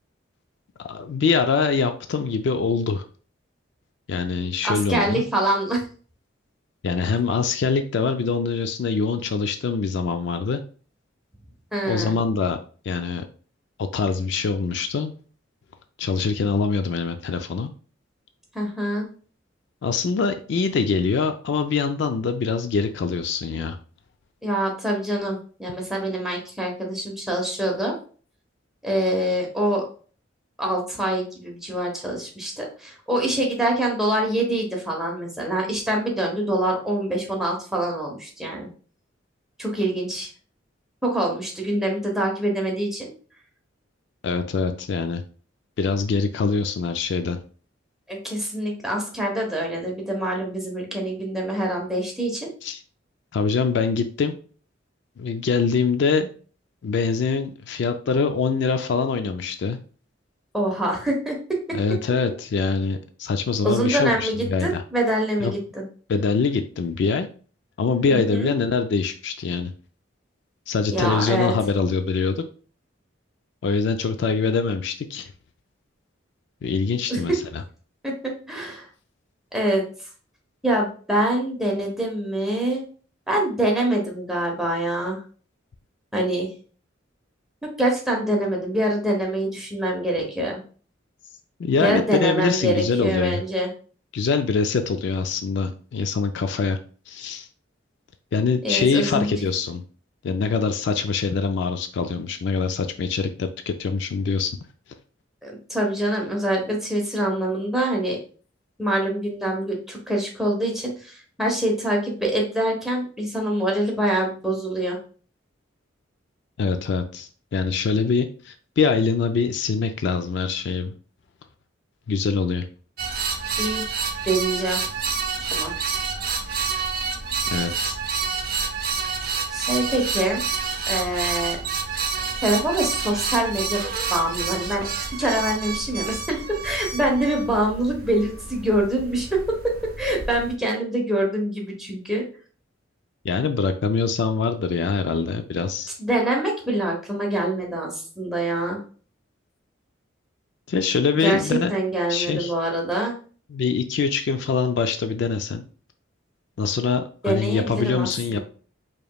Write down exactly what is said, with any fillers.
Bir ara yaptığım gibi oldu. Yani şöyle oldu. Askerlik falan mı? Yani hem askerlik de var, bir de onun öncesinde yoğun çalıştığım bir zaman vardı. O Ha. zaman da yani o tarz bir şey olmuştu. Çalışırken alamıyordum elime telefonu. Hı hı. Aslında iyi de geliyor ama bir yandan da biraz geri kalıyorsun ya. Ya tabii canım. Ya mesela benim erkek arkadaşım çalışıyordu. Ee, o altı ay gibi bir civar çalışmıştı. O işe giderken dolar yedi idi falan mesela. İşten bir döndü dolar on beş on altı falan olmuştu yani. Çok ilginç. Çok olmuştu gündemi de takip edemediği için. Evet, evet, yani biraz geri kalıyorsun her şeyden. E, kesinlikle askerde de öyledir. Bir de malum bizim ülkenin gündemi her an değiştiği için. Tabii canım, ben gittim. Geldiğimde benzin fiyatları on lira falan oynamıştı. Oha. Evet, evet, yani saçma sapan bir Uzun şey dönem mi olmuştu bir gittin? ayda. Bedelli mi Yok, gittin? bedelli gittim bir ay. Ama bir Hı ayda bile hı. neler değişmişti yani. Sadece Ya televizyondan haber evet. alıyor biliyorduk. O yüzden çok takip edememiştik. İlginçti mesela. Evet. Ya ben denedim mi? Ben denemedim galiba ya. Hani yok gerçekten denemedim. Bir ara denemeyi düşünmem gerekiyor. Bir ara Yani denemem deneyebilirsin, güzel gerekiyor oluyor. bence. Güzel bir reset oluyor aslında insanın kafaya. Yani Evet şeyi fark özellikle. ediyorsun. Yani ne kadar saçma şeylere maruz kalıyormuşum, ne kadar saçma içerikler tüketiyormuşum diyorsun. Tabii canım özellikle Twitter anlamında hani malum gündem çok karışık olduğu için her şeyi takip ederken insanın morali bayağı bir bozuluyor. Evet, evet. Yani şöyle bir bir aylığına bir silmek lazım her şeyi. Güzel oluyor. İyi deneyeceğim. Tamam. Evet. Şey peki eee, telefon ve sosyal medya bağımlılığı. Hani ben hiç ara vermemişim ya mesela. Bende bir bağımlılık belirtisi gördün mü? Ben bir kendimde gördüğüm gibi çünkü. Yani bırakamıyorsan vardır ya herhalde biraz. Denemek bile aklıma gelmedi aslında ya. Ya şöyle bir dene Gerçekten gelmedi bu şey, arada. bir iki üç gün falan başta bir denesen. Nasıl sonra hani yapabiliyor Deneyebilirim musun, yap, aslında.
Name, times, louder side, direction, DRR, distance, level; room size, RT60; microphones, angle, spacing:
voice 1, 0.9-3.0 4.1-5.2 6.8-10.6 11.8-12.6 12.9-13.2 13.8-15.1 16.0-17.7 19.8-23.8 44.2-45.2 45.8-47.4 52.6-52.8 53.3-54.4 55.2-56.3 56.8-59.8 61.7-64.8 65.4-65.5 66.1-67.3 67.8-69.7 70.7-72.4 73.6-75.3 76.6-77.3 91.6-93.4 94.1-96.8 97.1-97.5 98.3-99.8 100.2-104.5 116.6-120.9 122.1-122.7 127.5-128.0 143.2-145.9 150.7-151.7 152.1-152.5 153.5-155.6 156.6-158.4, left 5 dB, 60° left, 8 dB, 0.3 m, -24 dB
voice 2, 4.6-5.8 11.7-12.2 18.5-19.1 24.4-27.9 28.8-29.8 30.6-38.7 39.6-40.3 41.0-43.1 48.1-52.5 60.5-61.8 63.6-65.9 68.1-68.5 70.9-71.5 77.1-77.2 78.0-78.9 79.5-79.9 80.6-82.8 83.3-85.2 86.1-86.5 87.6-90.6 91.8-93.7 98.6-99.4 105.4-108.2 108.8-115.0 123.6-123.8 124.3-124.8 125.5-125.7 129.5-130.4 130.8-131.6 132.4-133.8 134.1-139.4 140.0-142.2 146.0-148.8 151.2-151.4 151.7-153.2 157.2-158.4, right 1 dB, ahead, -1 dB, 0.9 m, -25 dB
sound 1, 123.0-140.5, right 5 dB, 50° right, 0.5 m, -28 dB
5.0 x 3.0 x 2.2 m, 0.41 s
head